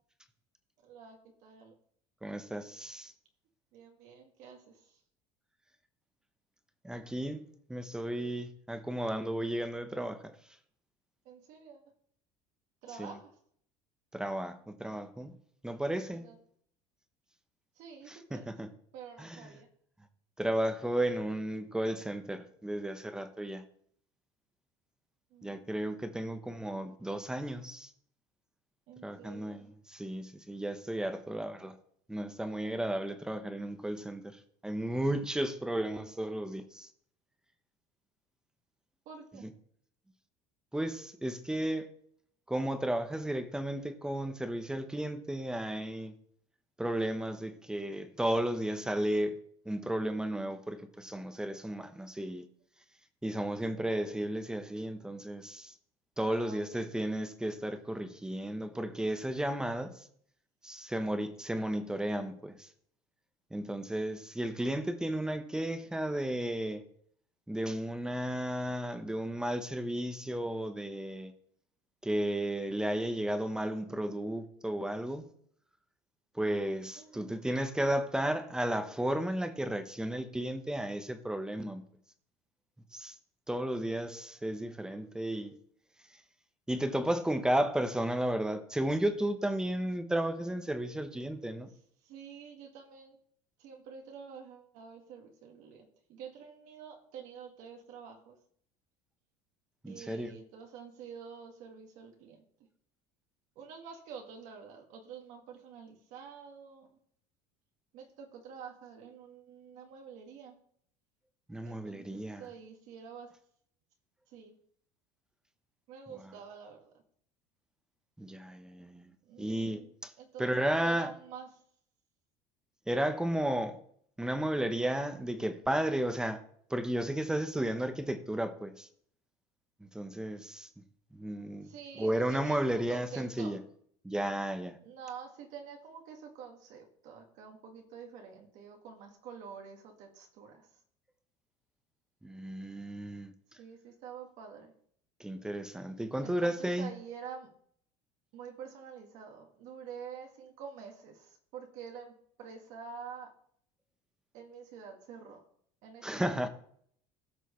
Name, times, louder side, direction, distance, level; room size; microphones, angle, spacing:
voice 1, 0.8-1.7 3.7-5.0 11.3-11.8 12.8-13.3 16.1-16.4 17.8-18.5 18.9-19.7 25.3-26.2 28.9-29.7 39.1-39.5 56.2-56.9 77.0-77.3 92.0-93.2 93.6-98.4 99.9-102.4 103.6-106.9 107.9-110.6 111.6-113.3 114.3-114.5 115.9-116.9 119.2-121.5 131.6-132.6 132.9-133.5 134.8-140.7 143.6-144.7 146.2-147.5 148.3-153.3 154.3-155.4 155.8-156.2, right 6 dB, 65° right, 1.9 m, -48 dB
voice 2, 2.2-3.1 6.8-10.3 13.0-13.2 14.1-15.3 15.6-16.3 18.1-18.7 19.2-19.5 20.4-23.6 25.4-27.9 29.0-31.7 32.1-34.4 34.6-36.9 39.4-39.5 40.7-41.9 42.5-46.1 46.8-52.4 53.2-55.7 56.2-60.0 60.6-62.7 63.5-66.8 67.5-71.3 72.0-75.3 76.3-81.8 82.9-83.1 83.5-85.5 86.7-91.7 99.8-100.3 111.5-112.5 116.2-116.3 118.2-119.1 119.4-120.1 120.4-121.1 122.9-123.8 124.2-126.4 126.7-128.9 129.8-130.7 131.1-131.7 132.0-133.6 134.0-134.8 142.2-143.3 145.2-146.9 156.0-156.5, right 1 dB, 5° right, 1.0 m, -33 dB
17.0 x 6.4 x 3.2 m
cardioid pair, 130°, 13 cm